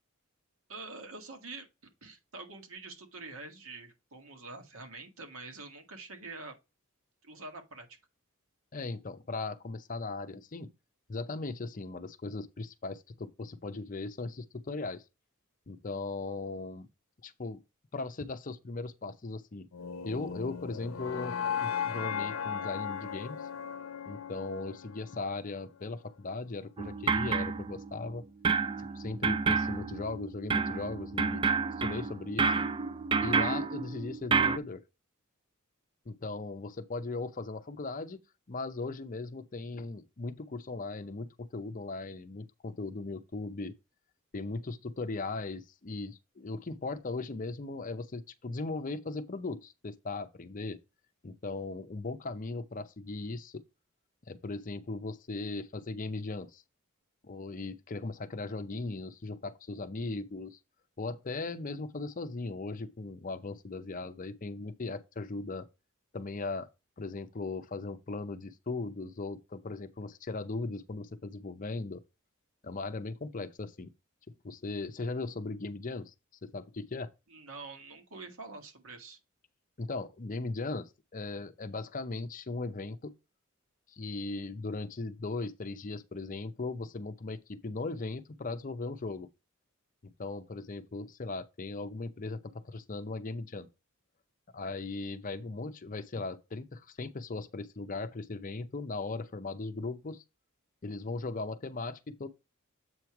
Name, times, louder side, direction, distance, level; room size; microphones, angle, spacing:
voice 1, 0.7-1.7 2.0-6.5 7.2-7.9 77.3-79.2, right 3 dB, 75° right, 1.7 m, -46 dB
voice 2, 8.7-10.7 11.1-15.0 15.7-16.9 17.2-17.6 17.9-19.7 20.0-23.4 24.0-28.2 28.8-31.4 31.8-32.6 33.2-34.8 36.1-38.2 38.5-43.7 44.3-50.8 51.2-53.6 54.3-56.6 57.2-60.6 61.0-65.7 66.1-66.7 67.0-72.0 72.6-73.9 74.4-76.1 76.5-77.1 79.8-83.1 83.9-89.3 90.0-92.4 92.6-93.7 94.5-100.2 100.8-102.3, left 3 dB, 40° left, 0.6 m, -38 dB
sound 1, 19.7-25.8, left 7 dB, 80° left, 0.6 m, -37 dB
sound 2, 26.8-28.1 28.4-34.6, right 5 dB, 25° right, 0.3 m, -30 dB
7.9 x 3.1 x 5.8 m
head